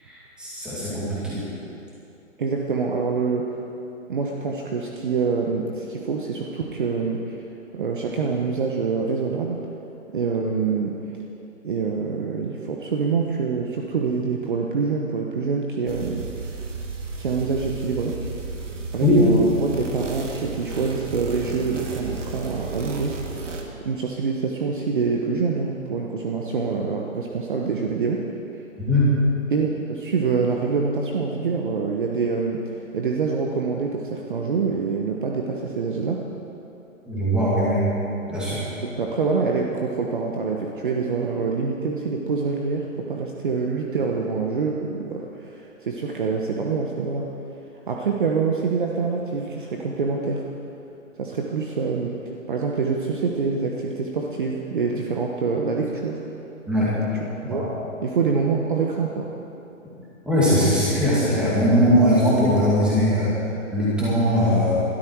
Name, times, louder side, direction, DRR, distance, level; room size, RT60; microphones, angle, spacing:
voice 1, 0.0-1.4 19.0-19.2 28.9-29.1 37.1-37.8 38.3-38.6 56.7-56.9 57.4-57.6 60.3-63.3 63.7-64.8, equal, ahead, -9 dB, 2.4 m, -20 dB
voice 2, 2.4-3.5 4.1-7.4 7.7-9.6 10.1-10.9 11.6-16.3 17.2-18.2 18.9-23.1 23.8-28.2 29.5-36.2 38.8-47.3 47.9-50.4 51.2-56.2 57.5-57.6 58.0-59.3, right 5 dB, 35° right, 0 dB, 1.2 m, -25 dB
sound 1, 15.9-23.6, right 3 dB, 60° right, 2.4 m, -33 dB
21.5 x 13.0 x 4.7 m, 2.9 s
hypercardioid pair, 165°, 41 cm